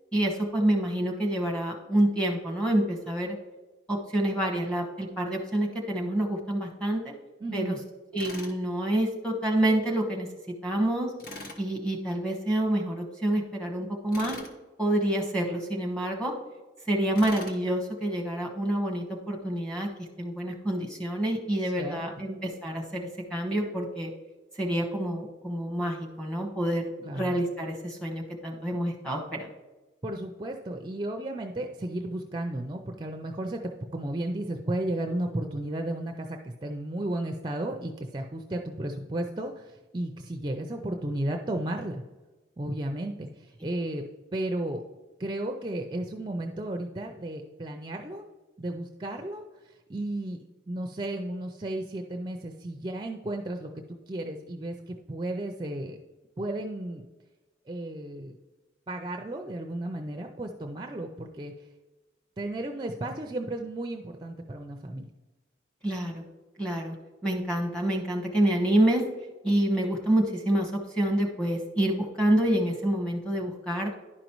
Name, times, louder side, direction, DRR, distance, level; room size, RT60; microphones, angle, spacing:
voice 1, 0.1-3.4 3.9-7.1 7.5-7.8 8.1-10.3 10.6-11.1 11.6-14.4 14.8-16.3 16.9-24.1 24.6-26.8 27.1-29.5 65.8-66.2 66.6-66.9 67.2-69.0 69.4-73.9, right 1 dB, 5° left, -1 dB, 1.2 m, -27 dB
voice 2, 7.4-7.8 21.6-22.2 27.0-27.3 30.0-42.0 42.6-44.0 44.3-44.8 45.2-48.2 48.6-53.7 54.1-56.0 56.4-57.0 57.7-58.3 58.9-61.5 62.4-65.1, right 1 dB, 25° right, 4 dB, 0.5 m, -34 dB
Tools, 8.2-8.6 11.2-11.6 14.1-14.6 17.2-17.6, left 2 dB, 50° left, 1.2 m, -41 dB
11.0 x 5.2 x 3.0 m, 1.2 s
head